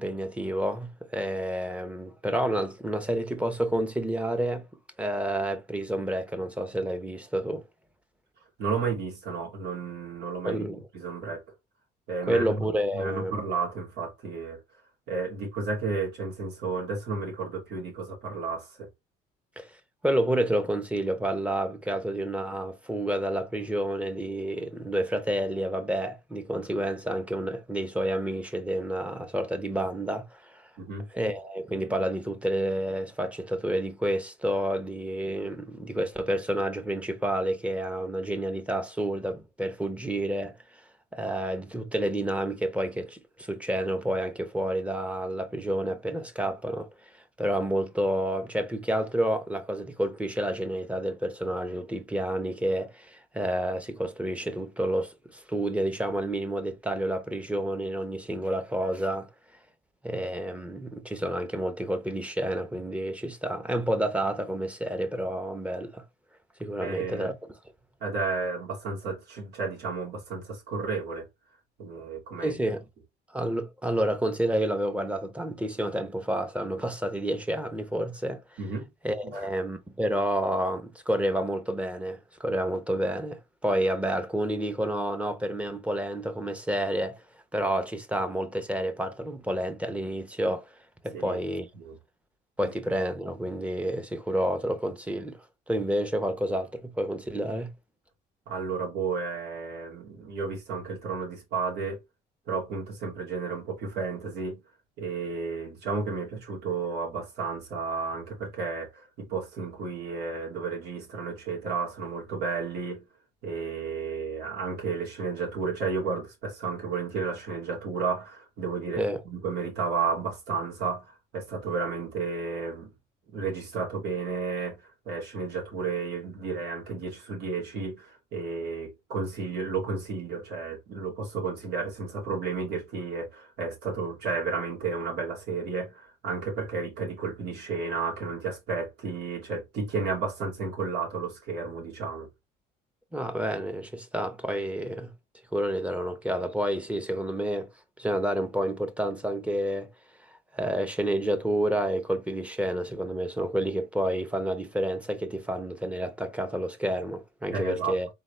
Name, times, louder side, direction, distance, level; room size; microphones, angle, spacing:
voice 1, 0.0-4.7 5.0-7.6 10.4-10.8 12.3-13.4 19.6-19.7 20.0-30.7 31.1-40.8 41.1-46.9 47.1-59.3 60.0-66.0 66.6-67.3 72.4-72.8 73.3-78.4 79.0-87.2 87.5-90.7 91.0-91.7 92.6-95.4 95.7-97.7 119.0-119.2 143.1-145.1 145.5-147.7 148.0-149.9 150.3-158.1, right 1 dB, 5° right, 0.9 m, -29 dB
voice 2, 8.6-10.7 10.9-11.4 12.1-12.7 12.9-14.6 15.1-18.9 30.8-31.1 66.8-67.3 68.0-71.3 71.8-72.5 78.6-78.9 79.2-79.5 91.1-91.4 91.8-92.0 92.6-92.7 98.5-102.0 102.5-104.6 105.0-113.0 113.4-122.9 123.3-142.3 157.5-157.9, right 4 dB, 75° right, 2.5 m, -32 dB
4.0 x 3.7 x 3.3 m
cardioid pair, 110°, 17 cm